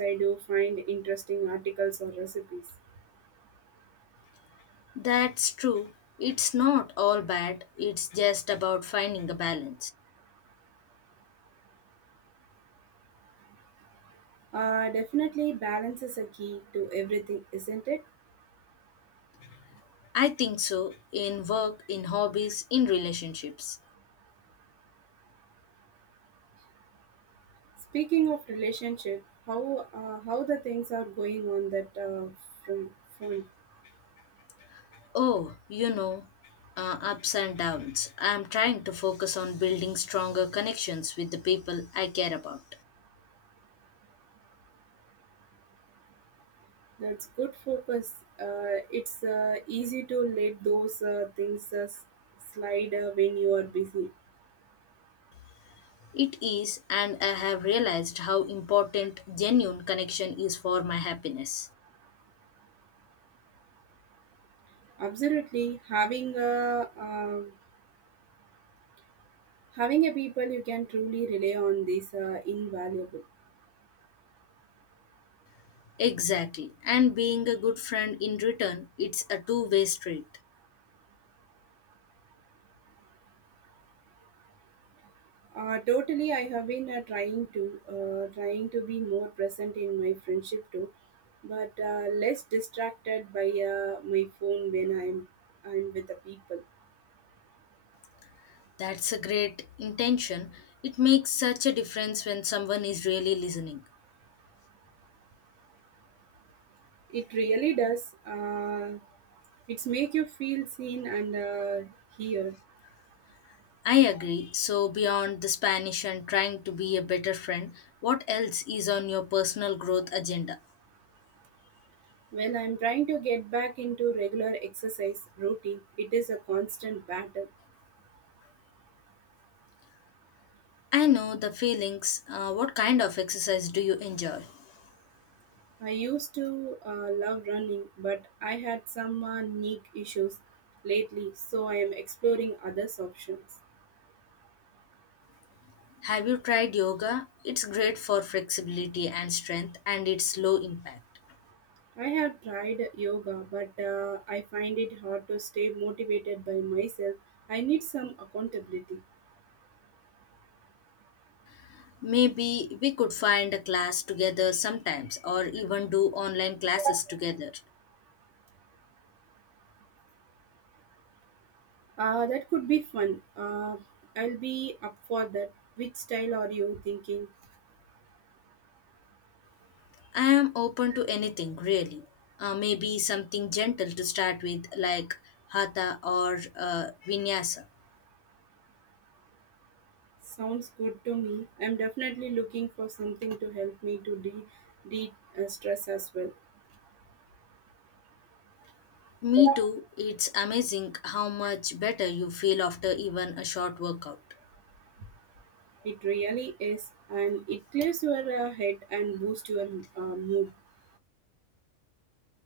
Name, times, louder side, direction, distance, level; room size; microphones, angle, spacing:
voice 1, 0.0-2.6 14.5-18.0 27.9-29.2 29.5-32.3 32.6-32.9 33.2-33.4 47.0-48.0 48.4-51.9 52.5-54.1 65.0-67.5 69.8-73.2 85.5-90.9 91.4-95.2 95.6-96.6 107.1-108.0 108.3-109.0 109.7-111.9 112.2-112.6 122.3-127.5 135.8-140.3 140.8-143.4 152.0-157.1 157.5-159.0 166.8-167.0 172.0-173.8 174.2-175.5 175.8-177.3 186.3-186.4 190.4-194.4 194.8-195.1 195.3-196.3 199.4-199.6 205.8-206.8 207.1-210.5, right 7 dB, 70° right, 0.8 m, -30 dB
voice 2, 5.0-5.9 6.2-9.9 19.4-19.5 20.1-23.8 34.7-34.8 35.1-36.3 36.8-42.6 56.1-61.7 76.0-80.2 98.8-103.8 113.8-120.6 130.9-134.6 146.0-151.0 161.7-167.5 180.1-182.0 182.4-185.2 185.5-187.6 199.2-204.2, left 9 dB, 65° left, 0.8 m, -28 dB
2.4 x 2.0 x 3.2 m
omnidirectional pair, 1.4 m